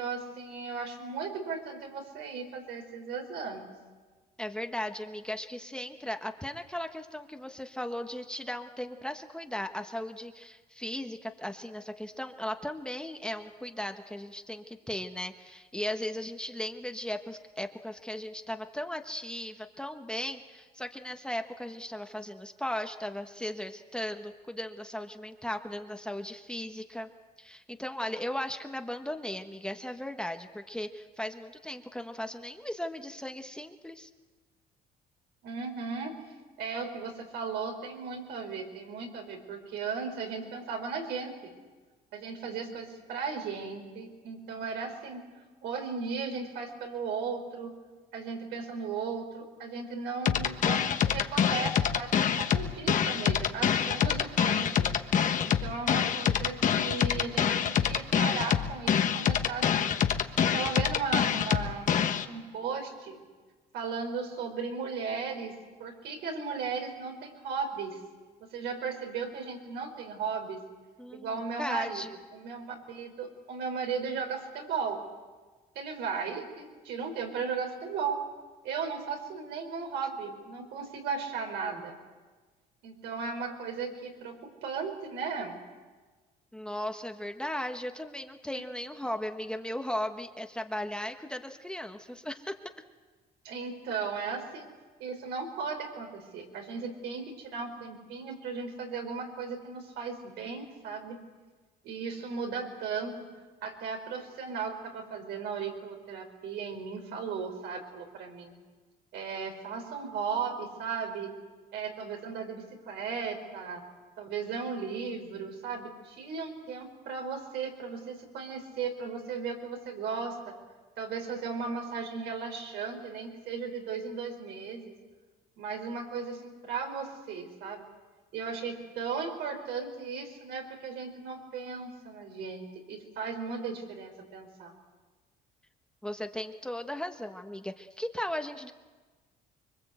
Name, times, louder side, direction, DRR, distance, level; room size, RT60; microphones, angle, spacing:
voice 1, 0.0-3.7 35.4-36.1 36.6-41.5 42.1-45.2 45.6-47.7 48.1-54.9 55.4-59.9 60.4-61.9 62.3-63.2 63.7-68.0 68.4-70.6 71.1-72.0 72.3-75.0 75.7-78.2 78.6-82.0 82.8-85.6 93.4-94.7 95.0-101.2 101.8-103.3 103.6-108.6 109.1-111.3 111.7-113.8 114.2-120.6 121.0-124.9 125.6-127.8 128.3-134.7, right 5 dB, 80° right, 3 dB, 5.0 m, -36 dB
voice 2, 4.4-27.1 27.4-34.1 71.0-72.1 86.5-92.5 136.0-138.7, left 1 dB, 5° left, 5 dB, 1.3 m, -37 dB
sound 1, 50.3-62.3, left 8 dB, 50° left, 1.4 m, -26 dB
25.5 x 23.5 x 8.2 m, 1.3 s
cardioid pair, 110°, 17 cm